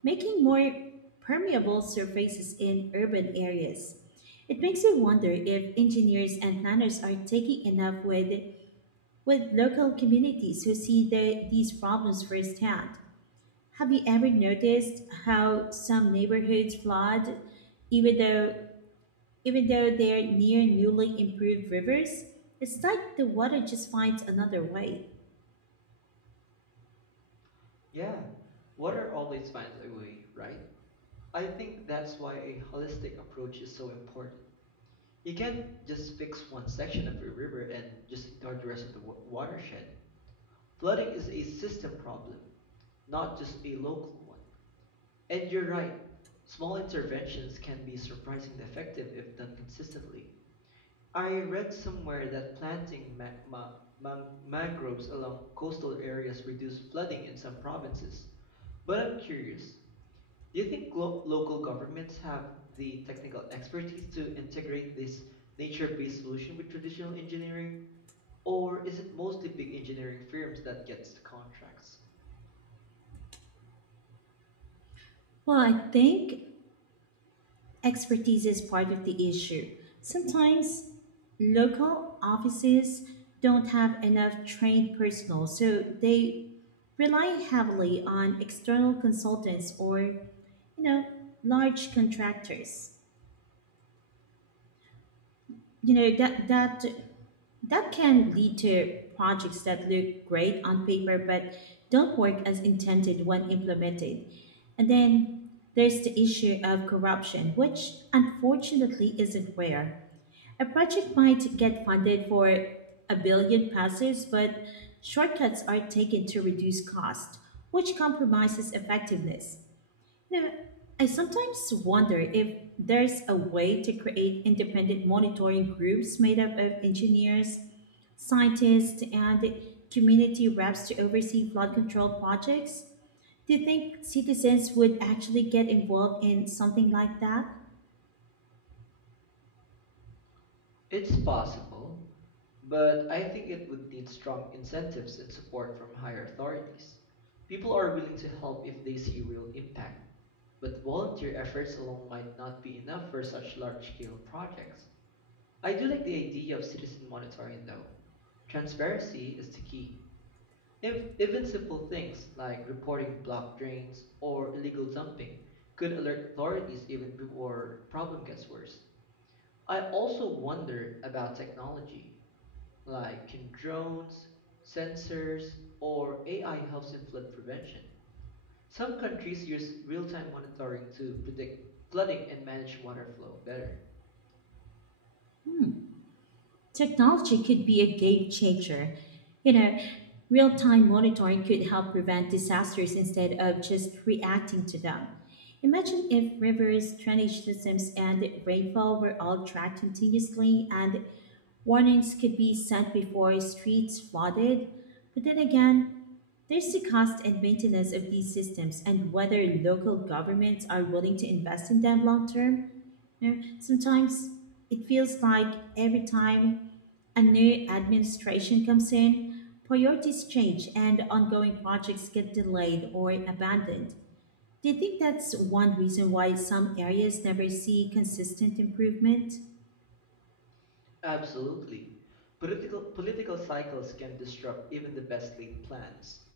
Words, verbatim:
making more permeable surfaces in urban areas. It makes me wonder if engineers and planners are taking enough with, with local communities who see the, these problems firsthand. Have you ever noticed how some neighborhoods flood even though even though they're near newly improved rivers? It's like the water just finds another way. Yeah, water always finds a way, right? I think that's why a holistic approach is so important. You can't just fix one section of a river and just ignore the rest of the wa- watershed. Flooding is a system problem, not just a local one. And you're right, small interventions can be surprisingly effective if done consistently. I read somewhere that planting ma- ma- mang- mangroves along coastal areas reduce flooding in some provinces. But I'm curious, do you think lo- local governments have the technical expertise to integrate this nature-based solution with traditional engineering? Or is it mostly big engineering firms that gets the contracts? Well, I think expertise is part of the issue. Sometimes local offices don't have enough trained personnel, so they rely heavily on external consultants or, you know, large contractors. You know that that that can lead to projects that look great on paper but don't work as intended when implemented. And then there's the issue of corruption, which unfortunately isn't rare. A project might get funded for a billion pesos, but shortcuts are taken to reduce cost, which compromises effectiveness. You know, I sometimes wonder if there's a way to create independent monitoring groups made up of engineers, scientists, and community reps to oversee flood control projects. Do you think citizens would actually get involved in something like that? It's possible, but I think it would need strong incentives and support from higher authorities. People are willing to help if they see real impact, but volunteer efforts alone might not be enough for such large-scale projects. I do like the idea of citizen monitoring though. Transparency is the key. If even simple things like reporting blocked drains or illegal dumping could alert authorities even before problem gets worse. I also wonder about technology, like can drones, sensors, or A I helps in flood prevention? Some countries use real-time monitoring to predict flooding and manage water flow better. Technology could be a game changer. You know, real time monitoring could help prevent disasters instead of just reacting to them. Imagine if rivers, drainage systems, and rainfall were all tracked continuously and warnings could be sent before streets flooded. But then again, there's the cost and maintenance of these systems and whether local governments are willing to invest in them long term. You know, sometimes it feels like every time a new administration comes in, priorities change and ongoing projects get delayed or abandoned. Do you think that's one reason why some areas never see consistent improvement? Absolutely. Political political cycles can disrupt even the best laid plans.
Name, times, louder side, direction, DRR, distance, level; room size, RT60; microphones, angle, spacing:
voice 1, 0.0-0.7 1.2-3.7 4.2-8.4 9.3-12.9 13.7-17.4 17.9-18.5 19.4-22.2 22.6-25.0 75.0-75.1 75.5-76.2 77.8-79.7 80.1-80.8 81.4-83.0 83.4-86.3 87.0-90.1 90.8-91.0 91.4-92.8 95.8-96.9 97.7-98.9 99.2-100.0 100.3-104.5 104.8-105.3 105.8-109.9 110.3-112.6 113.1-117.2 117.7-119.5 120.3-120.5 121.0-122.5 122.8-127.6 128.3-129.5 129.9-132.8 133.5-137.4 185.5-185.7 186.7-189.1 189.4-190.0 190.3-195.1 195.3-201.0 201.7-204.6 205.2-205.8 206.5-212.6 213.2-214.3 214.9-215.5 215.8-216.5 217.2-219.4 219.7-223.9 224.6-229.2, right 4 dB, 45° right, 8 dB, 0.9 m, -26 dB
voice 2, 27.9-28.3 28.8-30.6 31.3-34.3 35.2-39.8 40.8-42.4 43.1-44.4 45.3-45.9 46.5-50.2 50.7-50.8 51.1-53.7 54.0-58.2 58.8-59.7 60.5-62.4 62.8-65.2 65.6-67.8 68.4-72.0 140.9-142.0 142.6-147.0 147.5-149.9 150.6-154.9 155.6-157.8 158.5-159.9 160.8-165.3 165.8-168.8 169.7-172.1 172.9-174.3 174.6-175.5 175.8-177.8 178.7-181.5 181.9-183.7 231.0-231.8 232.1-236.2, left 1 dB, 50° left, 1 dB, 2.9 m, -37 dB
17.0 x 8.2 x 6.1 m, 0.82 s
omnidirectional pair, 1.3 m